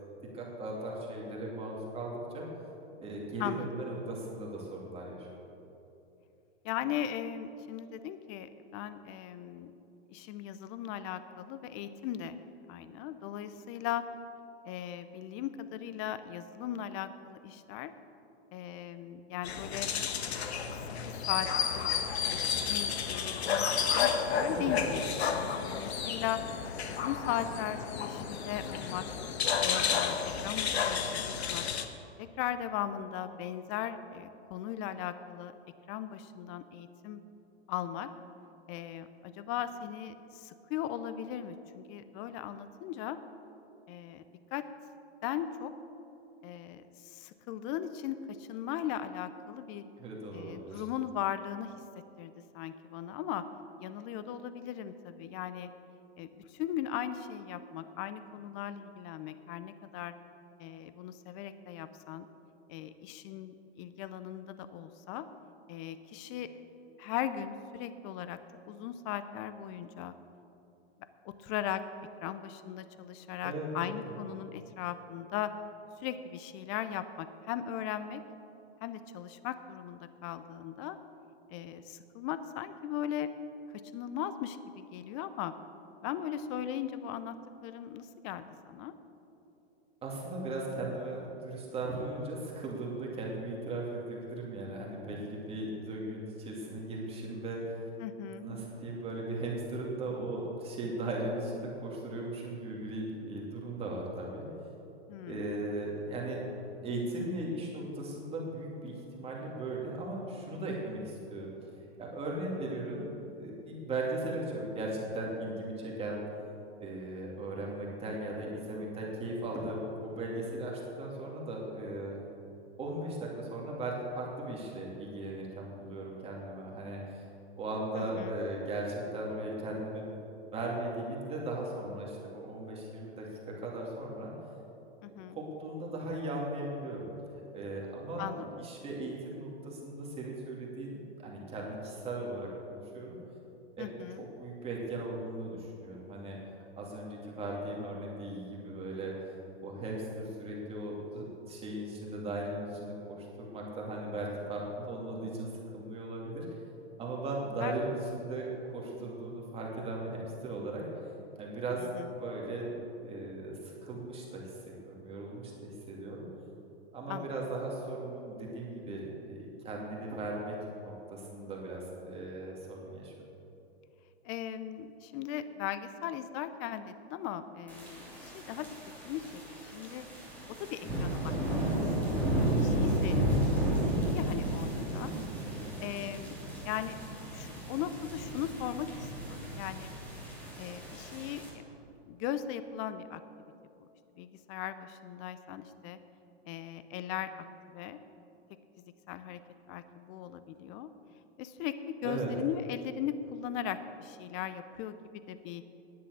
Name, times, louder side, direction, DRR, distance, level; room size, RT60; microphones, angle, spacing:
voice 1, 0.3-2.5 3.0-5.3 24.5-25.0 50.0-50.8 73.4-74.2 90.0-97.8 98.4-104.5 105.3-106.4 106.8-111.5 112.0-116.2 116.8-122.2 122.8-127.2 127.6-130.1 130.5-133.3 133.6-134.3 135.3-137.1 137.5-143.2 143.8-143.9 144.2-146.4 146.8-156.5 157.0-160.8 161.4-162.7 163.0-166.3 166.9-170.5 170.8-173.1 180.8-181.1 185.1-185.8 202.0-202.3, right 2 dB, 20° right, -2 dB, 2.5 m, -38 dB
voice 2, 6.6-9.7 10.1-12.4 12.7-14.0 14.6-17.9 18.5-19.9 20.4-20.5 21.1-22.0 22.5-26.4 26.8-29.1 29.6-31.6 32.2-35.5 35.9-37.2 37.7-38.1 38.7-43.2 43.9-44.2 44.5-44.6 45.2-45.7 46.4-49.8 50.3-51.7 52.2-53.4 53.8-55.7 56.2-60.1 60.6-62.3 62.7-65.3 65.7-66.5 67.0-68.4 68.7-70.1 71.2-71.8 72.2-75.5 76.0-78.2 78.8-81.0 81.5-83.3 83.7-85.5 86.0-87.3 87.6-88.9 98.0-98.5 105.1-105.5 127.9-128.4 135.0-135.4 138.2-138.5 143.8-144.3 157.6-157.7 161.8-162.1 167.1-167.3 174.2-178.7 179.0-180.1 180.5-181.6 182.0-183.8 184.1-185.1 185.8-186.4 186.6-187.0 187.3-189.9 190.6-191.6 192.1-193.2 193.8-193.9 194.2-196.0 196.4-197.3 197.7-198.0 199.1-199.4 199.7-200.9 201.4-205.6, left 10 dB, 30° left, 12 dB, 0.5 m, -38 dB
sound 1, 19.4-31.9, left 7 dB, 75° left, 1.2 m, -32 dB
sound 2, 177.7-191.5, right 1 dB, 5° left, 2.9 m, -33 dB
10.5 x 9.8 x 8.3 m, 2.8 s
hypercardioid pair, 135°, 32 cm